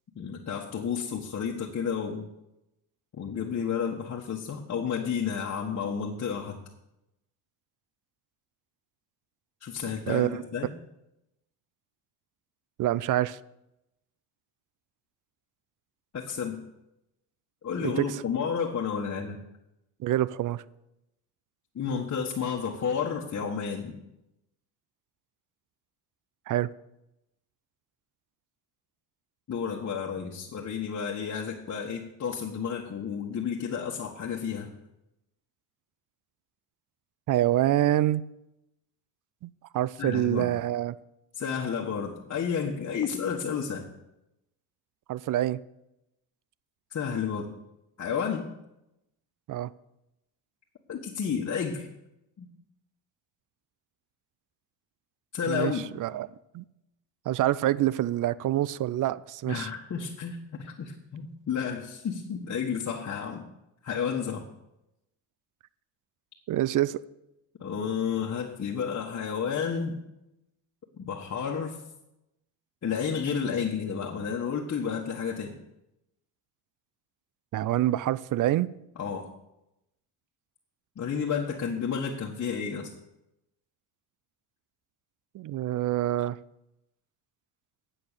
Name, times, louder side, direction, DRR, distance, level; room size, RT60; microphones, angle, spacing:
voice 1, 0.1-2.3 3.2-6.6 9.6-10.7 16.1-16.6 17.6-19.4 21.7-24.0 29.5-34.7 40.0-40.5 41.3-43.9 46.9-47.5 48.0-48.5 50.9-51.9 52.4-52.5 55.3-55.8 59.4-63.4 63.8-64.4 67.6-70.0 70.9-71.8 72.8-75.5 79.0-79.3 81.0-82.9, left 6 dB, 40° left, -1 dB, 1.4 m, -31 dB
voice 2, 10.1-10.4 12.8-13.4 17.8-18.2 20.0-20.6 26.5-26.7 37.3-38.2 39.4-40.9 45.1-45.6 49.5-49.7 55.5-56.3 56.5-56.6 57.3-59.7 66.5-67.0 77.5-78.7 85.3-86.4, right 13 dB, 50° right, 20 dB, 0.5 m, -26 dB
8.9 x 7.7 x 6.7 m, 0.89 s
cardioid pair, 90°, 40 cm